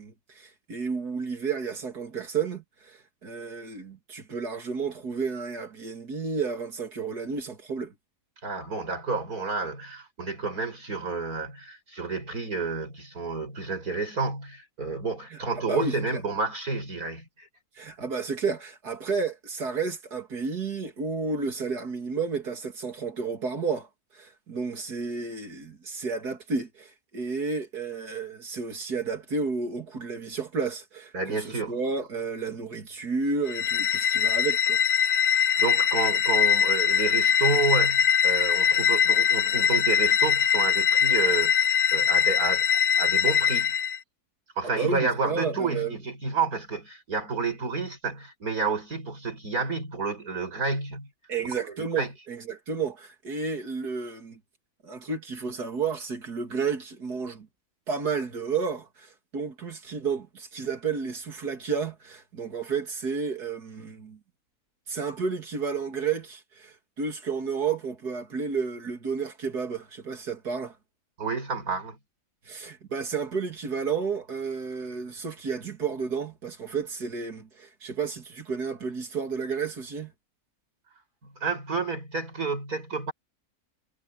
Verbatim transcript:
et où l'hiver, il y a cinquante personnes, heu, tu peux largement trouver un Airbnb à vingt-cinq euros la nuit sans problème. Ah bon, d'accord. Bon, là, euh, on est quand même sur, euh, sur des prix euh, qui sont euh, plus intéressants. Euh, bon, Ah trente bah euros, oui, c'est c'est même clair. bon marché, je dirais. Ah bah, c'est clair. Après, ça reste un pays où le salaire minimum est à sept cent trente euros par mois. Donc c'est c'est adapté et heu, c'est aussi adapté au au coût de la vie sur place, Ben, que bien ce sûr. soit, heu, la nourriture et tout tout ce qui va avec, quoi. Donc, quand, quand euh, les restos, euh, on trouve, on trouve donc des restos qui sont à des prix, euh, euh, à des, à, à des bons prix. Ah Enfin, bah il doit y oui, avoir de ça, tout, eff- heu, effectivement, parce que il y a pour les touristes, mais il y a aussi pour ceux qui y habitent, pour le, le grec, pour les exactement, Grecs. exactement et le mmh, un truc qu'il faut savoir, c'est que le grec mange pas mal dehors, donc tout ce qui dans ce qu'ils appellent les souvlakias, donc en fait, c'est, hem c'est un peu l'équivalent grec de ce qu'en Europe on peut appeler le le doner kebab. Je sais pas si ça te parle? Oui, ça me parle. Bah, c'est un peu l'équivalent, heu, sauf qu'il y a du porc dedans, parce qu'en fait, c'est les je sais pas si tu tu connais un peu l'histoire de la Grèce aussi? Un peu, mais peut-être que, peut-être que pas.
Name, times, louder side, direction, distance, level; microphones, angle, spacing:
voice 1, 0.0-7.9 15.3-15.4 15.7-16.2 17.8-34.8 44.8-45.9 51.3-54.4 54.8-57.5 57.9-64.2 64.9-70.8 72.4-80.1, right 5 dB, 85° right, 3.2 m, -31 dB
voice 2, 8.4-17.5 31.1-31.8 35.3-41.5 41.9-42.6 43.0-43.7 44.6-51.1 51.4-51.5 51.8-52.1 71.2-72.0 81.2-83.1, right 4 dB, 65° right, 6.9 m, -30 dB
sound 1, 33.5-44.0, left 8 dB, 75° left, 1.5 m, -22 dB
omnidirectional pair, 1.6 m